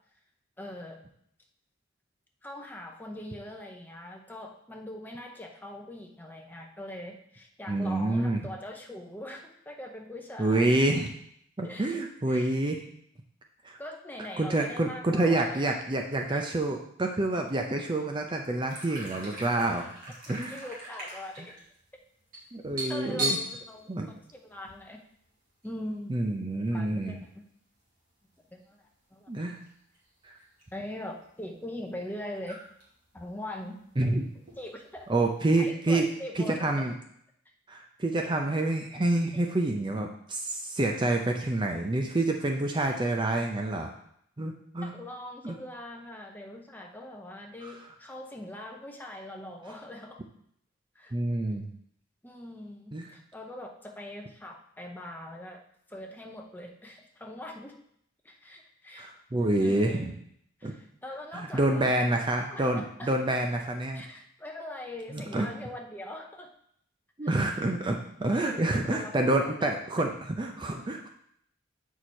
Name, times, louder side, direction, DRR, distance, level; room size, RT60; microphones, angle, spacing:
voice 1, 0.6-1.0 2.4-10.8 11.6-12.5 13.8-15.7 16.3-16.4 20.3-21.6 22.9-25.0 25.6-26.2 26.5-27.3 28.5-29.3 30.7-32.7 33.1-33.8 34.6-35.1 35.6-36.9 44.8-50.2 50.9-51.1 52.2-55.6 55.9-57.8 58.2-59.1 59.6-60.1 60.6-62.1 62.5-63.1 63.9-66.5 67.2-67.3 68.2-69.1 69.4-69.8, left 1 dB, 10° left, 2 dB, 0.7 m, -42 dB
voice 2, 7.7-8.5 10.4-11.1 11.6-12.8 13.6-13.8 14.4-19.9 20.3-20.6 22.5-23.4 23.9-24.1 26.1-27.2 29.3-29.6 30.2-30.3 34.0-34.3 35.1-36.0 36.4-36.9 37.7-43.9 44.4-44.9 45.4-45.6 47.6-47.7 51.1-51.7 52.9-53.1 59.0-60.1 60.6-60.7 61.3-64.0 65.1-65.5 67.2-71.1, right 2 dB, 25° right, 3 dB, 0.5 m, -28 dB
sound 1, 18.7-24.8 25.1-25.2 25.6-26.0 26.9-27.0 28.4-28.6 29.6-29.7 29.9-30.8 31.2-31.3 32.1-32.2 32.4-32.8 33.1-35.3, right 2 dB, 45° right, 2.4 m, -38 dB
7.7 x 4.6 x 4.3 m, 0.69 s
head